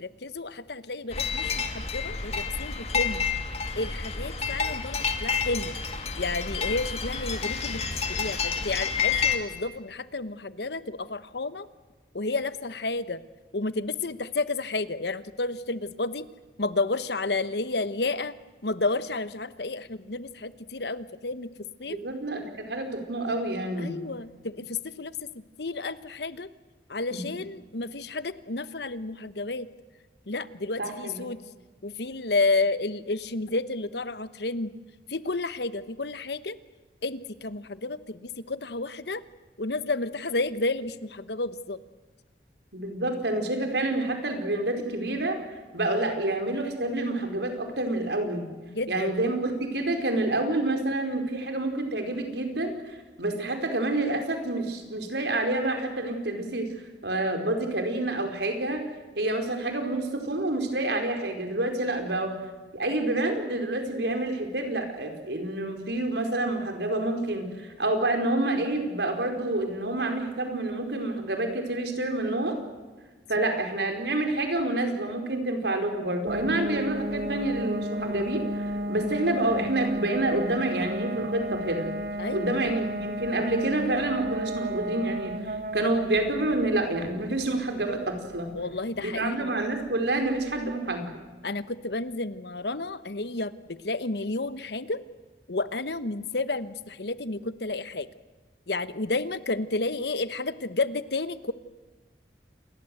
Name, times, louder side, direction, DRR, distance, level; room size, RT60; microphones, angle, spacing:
voice 1, 0.0-3.3 3.7-5.8 6.2-11.7 12.1-13.2 13.5-16.3 16.6-18.3 18.6-21.5 21.8-22.0 23.8-25.2 25.6-26.5 26.9-29.7 30.3-31.4 31.8-34.7 35.1-36.6 37.0-39.2 39.6-41.8 48.7-49.2 73.4-73.5 82.2-82.6 88.5-89.6 91.4-95.0 95.5-98.1 98.7-101.5, left 3 dB, 75° left, 14 dB, 1.1 m, -31 dB
sound 1, 1.1-9.4, left 5 dB, 35° left, 2.4 m, -29 dB
voice 2, 21.9-24.0 27.1-27.2 30.8-31.2 42.7-45.4 45.7-48.5 48.9-56.7 57.0-58.8 59.2-62.3 62.7-72.6 73.3-81.9 82.3-88.5 89.0-91.1, right 2 dB, 80° right, 5 dB, 4.9 m, -28 dB
sound 2, 76.3-90.9, equal, 55° right, 1.5 m, -34 dB
28.0 x 21.5 x 8.0 m, 1.3 s
head